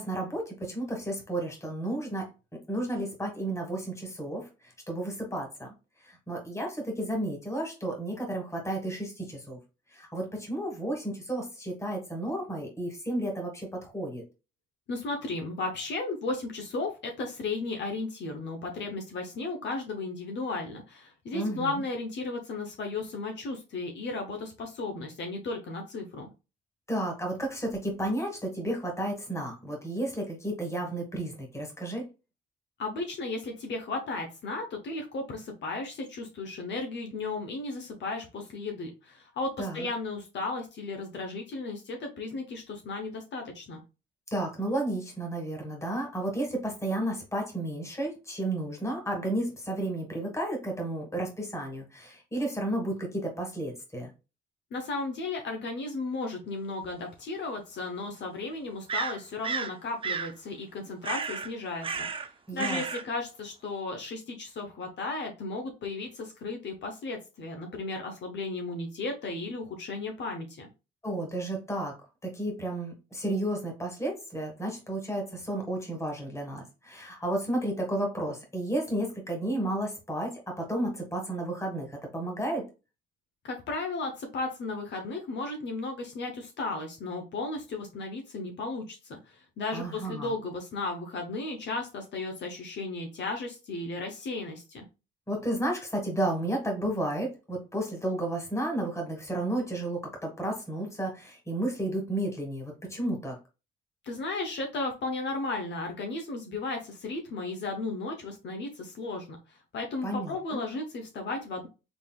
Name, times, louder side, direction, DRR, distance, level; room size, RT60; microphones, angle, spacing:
voice 1, 0.0-2.3 2.7-5.7 6.0-9.6 9.9-14.2 21.3-21.8 26.9-32.1 39.6-39.9 44.3-54.1 62.5-62.8 71.0-71.9 72.2-82.6 89.7-90.3 95.3-103.3 110.0-110.6, right 1 dB, 15° left, 1 dB, 1.7 m, -32 dB
voice 2, 14.9-26.3 32.8-43.8 54.7-70.7 83.4-94.8 104.0-111.7, left 3 dB, 65° left, 3 dB, 0.9 m, -35 dB
sound 1, 56.8-56.9 58.9-59.7 60.0-60.3 61.0-61.5 61.8-62.3 62.6-63.0, right 6 dB, 25° right, 0.5 m, -32 dB
4.1 x 3.4 x 2.3 m, 0.29 s
cardioid pair, 90°, 20 cm